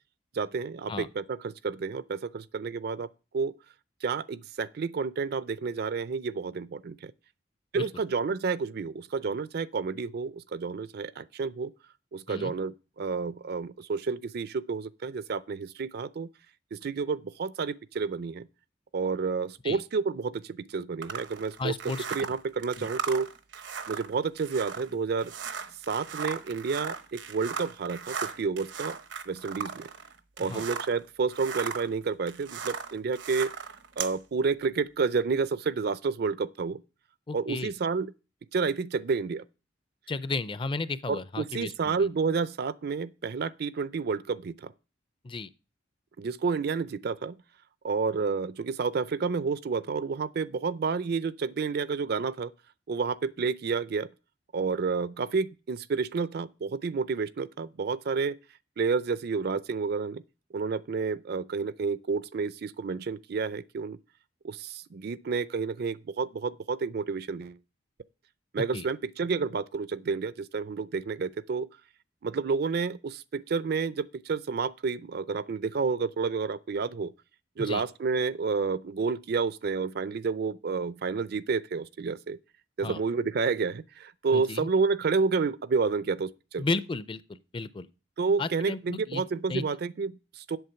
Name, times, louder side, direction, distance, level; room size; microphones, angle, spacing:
voice 1, 0.3-3.1 3.3-3.5 4.0-7.1 7.7-11.7 12.1-16.3 16.7-18.5 18.9-21.7 22.1-23.3 23.9-25.3 25.9-29.0 29.3-29.9 30.4-33.5 34.0-36.8 37.3-38.1 38.5-39.4 41.1-44.7 46.2-47.4 47.8-52.5 52.9-54.1 54.5-58.4 58.8-60.2 60.5-64.0 64.4-67.6 68.5-71.7 72.2-77.1 77.6-82.4 82.8-86.7 88.2-90.6, right 5 dB, 60° right, 0.5 m, -30 dB
sound 1, 21.0-31.0 31.3-34.2, right 6 dB, 85° right, 0.9 m, -37 dB
voice 2, 21.6-22.0 22.8-22.9 30.4-30.7 37.3-37.7 40.1-42.1 45.2-45.5 68.7-68.9 77.6-77.8 82.8-83.0 84.3-84.7 86.6-87.9 88.4-89.2 89.5-89.6, left 3 dB, 30° left, 0.5 m, -33 dB
8.0 x 7.3 x 5.7 m
head